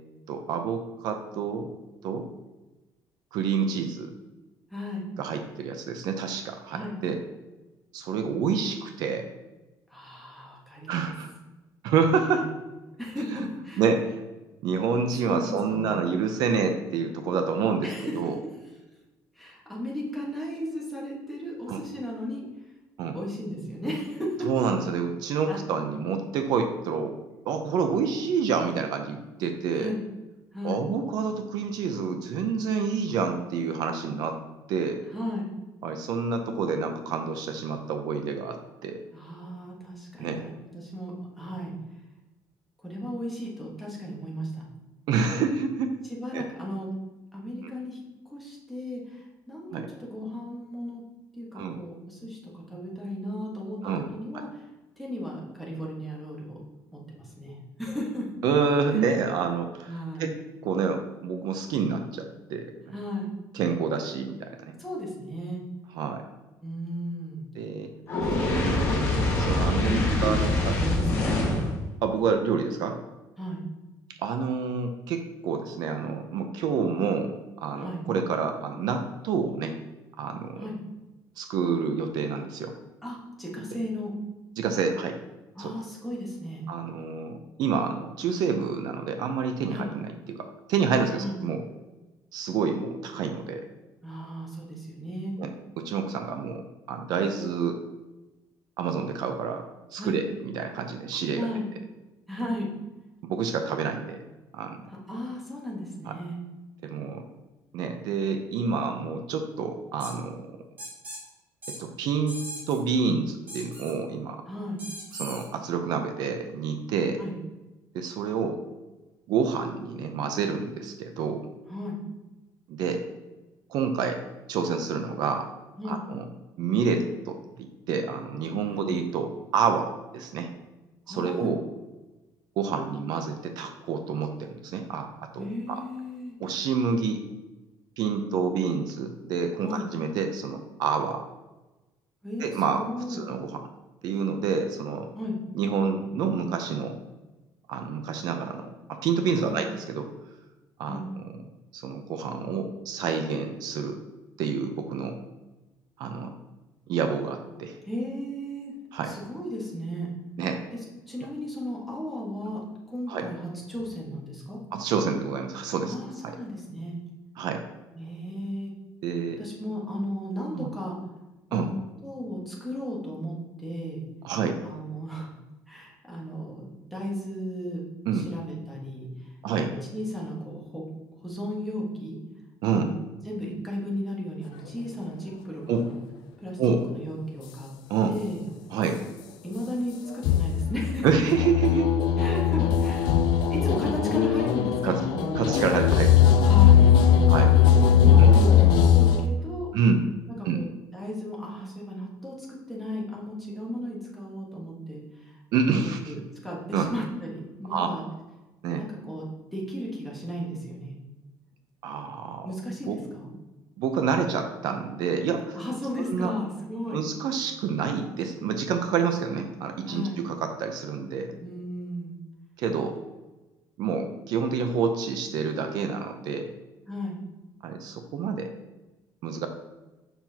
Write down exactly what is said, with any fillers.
と、アボカドとクリームチーズが入ってるやつですね、確か。はい。はい。で、それが美味しくて。ああ、分かります。ね、日本人はそんなの許せねえっていうとこだと思うんですけど。アメリカナイズされてるおうん。寿司なのに、うん。美味しいんですよね。そうなんですよ。で、うちの奥はい。さんに持ってこいって言ったら、「あ、これ美味しいじゃん」みたいな感じ言ってて、はい。「アはい。ボカドとクリームチーズ全然いいじゃん」っていう話になって、はい。はい、そんなとこでなんか感動してしまった思い出があって。ああ、確かに、ね。あ、私も、はい。これは美味しいと確かに思いました。しばらく、あの、アメリカに引っ越して、なんはい。かちょっとご飯ものっていうか、うん。こう、お寿司とか食べたいなと思ったうん、はい。時には、手にはカリフォルニアロールを持ってますね。うーん、ね、あの、結はい。構ね、僕も好きになっちゃって、はい。健康だしみたいなね。そうですね。はい。うーん。で、そのアメリカ料理とかされますか？あ、僕は料理ですか？はい。あの、結構ですね、あの、もう今日も、あの、はい。これから、あの、納豆をね、あの、はい。作る予定なんですよ。あ、自家で製の。自家製、はい、そうああ、です。すごいですね。あの、今、あの、中西部なので、あんまり手にはい。入んないっていうか、手に入るんですけど、はい。もう、すごいもう高いので。ああ、そうですよね。ね、うちの奥さんがもう、あの、大豆アマゾンで買うから作はい。れみたいな感じで指令が出はい。て。はい。僕しか食べないんで、あのあ、ああ、そうなんですはい。ね。でも、ね、で、今もうちょっと、あの、えっと、ピントビーンズっていうのを今、はい。その圧力鍋で煮て、はい。で、それをご飯にね、混ぜるんですけど。はい。で、今回挑戦するのが、はい。あの、ミレットって言って、あの、日本語はい。で言うとアワですね。それはい。をご飯に混ぜて炊こうと思ってるんですね。あ、あへと、まあ、え。押し麦、ピントビーンズ、で、今回はい。初めてそのアワで、ええ、すまあ、普ごい。通のご飯っていうので、その、はい。日本の昔の、あの、昔ながらの、ま、ピントビーンズはないんですけど、あの、うん。そのご飯を再現するっていう僕の、あの、野望があって。へえ、はい。すごいですね。ね。え、ちなみにそのアワは今はい。回初挑戦なんですか？初挑戦でございます。は、そうです。ああ、はい。そうなんですね。はい。へえ。で私も、あの、何度かうん。納豆を作ろうと思って、はい。あの、あの、大豆うん。調べたり、はい。あの、小さなこう、ほ保存容器、うん。あの、全部いっかいぶんになるように、あの、小さなジップロッお、クのプラスチッお、クの容器を買っうん、て、はい。未だに作ってないですね。いつも形から入るんですけかつど形から入るはい。はい。はい。で、うん。できてるんですけど、うん、うん。なんかこう、大豆も、ああ、そういえば納豆作ってない、あ、もう違うものに使おうと思って、うん。つい使ってうん。しまったり、まあ、だ、ね。なんかこう、できる気がしないんですよね。ああ、難しいでぼすか？僕は慣れちゃったんで、いや、あ、そうですそんなか、すごい。難しくないです。ま、時間かかりますけどね。あの、いちにちはい。中かかったりするんで。うーん。けど、もう基本的に放置してるだけなのではい。あれ、そこまでむずか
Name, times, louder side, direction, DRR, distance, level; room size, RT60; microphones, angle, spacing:
voice 1, 0.3-1.7 2.0-2.3 3.3-4.1 5.2-7.2 7.9-9.2 10.9-11.3 11.8-12.5 13.3-13.4 13.8-14.2 14.6-18.4 21.7-21.8 23.0-23.2 24.4-27.2 27.5-29.9 30.6-34.4 34.7-35.0 35.8-39.0 40.2-40.4 45.1-45.9 46.3-46.4 49.7-49.9 51.5-51.8 53.8-54.1 58.4-60.3 60.6-62.7 63.5-64.7 66.0-66.2 67.6-67.9 68.6-68.9 69.4-70.7 72.0-73.0 74.2-77.3 77.6-79.7 80.2-80.6 81.4-82.7 84.6-85.2 85.6-85.7 86.7-90.0 90.3-91.6 92.3-93.7 95.4-97.8 98.8-99.6 99.9-101.5 103.2-104.2 104.5-104.8 106.0-106.1 106.8-107.3 107.7-110.5 111.7-112.4 112.7-114.4 115.2-117.2 117.9-118.6 119.3-121.4 122.7-123.0 123.7-124.2 124.5-125.5 125.9-126.2 126.6-130.5 131.1-131.6 132.6-135.8 136.4-137.2 138.0-141.2 142.4-142.8 143.1-143.6 144.0-145.1 145.5-147.0 147.7-150.1 150.8-151.0 151.7-154.0 154.4-155.2 156.0-156.3 156.9-157.8 158.9-159.2 160.4-160.6 163.1-163.3 164.7-165.9 166.2-166.4 167.4-167.6 169.0-169.4 170.5-170.7 171.5-171.7 174.2-174.6 178.1-178.3 179.4-179.7 182.6-182.9 185.7-185.8 186.6-186.8 187.9-188.1 188.7-189.0 191.0-191.9 192.2-192.3 194.8-195.0 195.3-196.2 197.3-197.5 198.1-198.3 199.7-200.0 200.5-200.6 205.5-206.1 206.7-206.9 207.7-207.9 208.6-208.8 211.8-212.5 212.9-213.0 213.8-215.6 216.1-216.3 216.9-221.3 222.6-223.0 223.8-226.5 227.6-228.5 229.2-229.5, right 6 dB, 65° right, 7 dB, 0.6 m, -28 dB
voice 2, 4.7-5.1 6.7-6.9 9.9-11.1 12.3-12.5 13.0-13.8 15.2-16.0 17.8-18.1 19.3-22.4 23.1-24.5 25.5-25.6 29.7-30.0 30.5-30.8 35.1-35.5 39.1-41.7 42.8-44.6 46.0-46.9 47.3-48.0 48.3-51.0 51.3-54.6 55.0-56.6 56.9-58.3 58.9-59.0 59.9-60.4 62.9-63.3 64.8-65.6 66.6-67.5 68.1-68.7 69.8-71.4 73.4-73.6 77.8-78.0 80.6-80.7 83.0-84.1 85.5-86.6 89.7-89.9 91.1-91.3 94.0-95.4 100.0-100.2 101.3-101.7 102.3-102.7 104.9-106.4 114.5-114.8 117.2-117.4 121.7-122.0 125.8-126.0 128.7-128.8 131.1-131.5 135.4-136.4 139.6-139.9 142.2-143.2 145.1-145.4 149.3-149.6 150.9-151.1 157.8-160.1 161.1-162.6 162.9-164.6 165.8-167.0 167.9-168.7 169.4-170.9 171.5-171.7 172.0-174.0 174.6-175.3 175.7-177.8 178.1-180.8 181.2-182.2 182.7-182.9 183.2-186.0 186.4-186.6 186.9-187.7 188.1-188.5 189.4-191.1 192.2-193.1 193.5-195.3 196.4-196.8 197.1-199.7 200.5-200.7 200.9-205.4 206.1-208.0 208.8-209.2 209.5-211.0 212.4-213.3 215.5-217.0 219.9-220.2 221.4-222.1 226.9-227.2, equal, ahead, -5 dB, 1.4 m, -35 dB
Fire, 68.1-71.7, left 1 dB, 35° left, 1.5 m, -25 dB
sound 1, 110.0-110.1 110.8-111.2 111.6-111.8 112.3-112.8 113.5-113.9 114.8-115.4, right 1 dB, 25° right, 1.7 m, -39 dB
sound 2, 190.2-199.2, left 8 dB, 90° left, 0.5 m, -19 dB
6.8 x 5.8 x 2.8 m, 1.1 s
cardioid pair, 175°, 7 cm